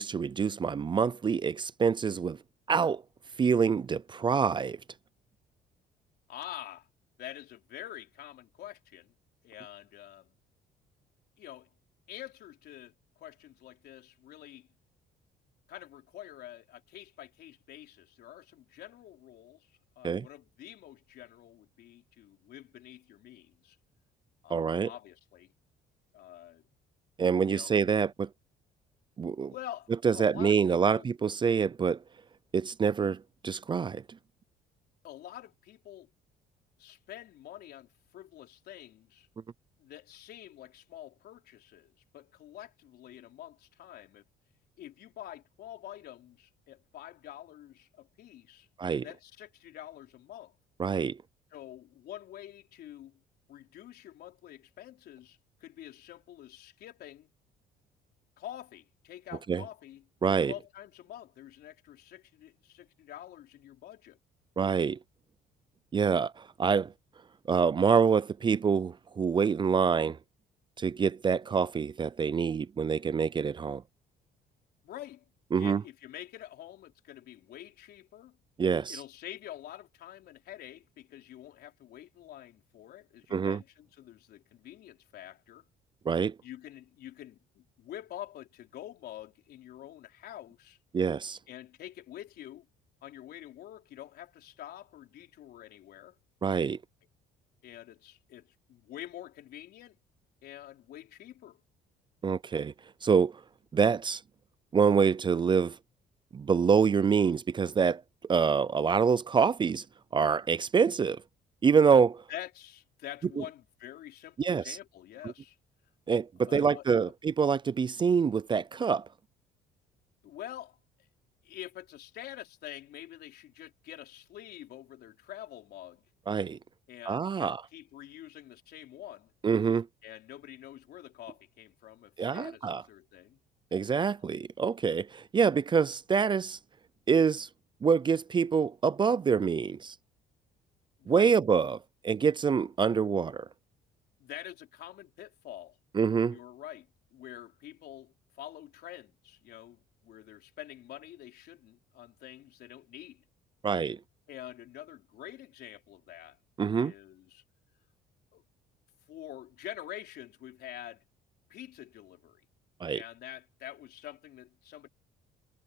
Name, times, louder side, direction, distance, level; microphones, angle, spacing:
voice 1, 0.0-2.4 2.7-3.0 3.4-4.8 20.0-20.3 24.5-24.9 27.2-28.3 29.2-29.5 30.0-32.0 32.5-34.0 48.8-49.0 50.8-51.2 59.5-59.6 60.2-60.5 64.6-65.0 65.9-66.9 67.5-70.2 70.8-73.8 75.5-75.8 78.6-79.0 83.3-83.6 86.1-86.4 90.9-91.4 96.4-96.8 102.2-102.7 103.0-103.4 103.7-104.2 104.7-105.8 106.3-108.0 108.3-109.8 110.1-111.2 111.6-112.2 113.4-113.5 114.4-114.8 116.1-119.1 126.3-126.6 127.1-127.6 129.4-129.9 132.2-132.8 133.7-136.6 137.1-137.5 137.8-139.9 141.1-141.8 142.0-143.5 145.9-146.4 153.6-154.0 156.6-156.9 162.8-163.0, right 6 dB, 30° right, 0.5 m, -26 dB
voice 2, 6.3-6.9 7.2-9.1 9.4-10.4 11.4-11.7 12.1-14.7 15.7-23.8 24.4-25.5 26.1-26.7 27.5-27.8 29.5-31.1 35.0-36.1 36.8-39.3 39.8-44.2 44.8-48.7 49.0-50.5 51.5-53.2 53.5-57.3 58.4-60.0 60.4-64.2 74.8-75.2 75.5-78.4 78.9-85.6 86.4-90.8 91.5-92.7 93.0-96.2 97.6-100.0 100.4-101.6 112.3-115.6 116.4-117.1 120.2-120.8 121.4-126.0 126.9-129.3 130.0-133.4 141.0-141.4 144.2-145.8 146.3-153.2 154.3-156.4 156.7-157.4 158.3-158.4 159.1-161.0 161.5-162.4 162.9-164.9, left 12 dB, 70° left, 4.2 m, -47 dB
cardioid pair, 110°, 17 cm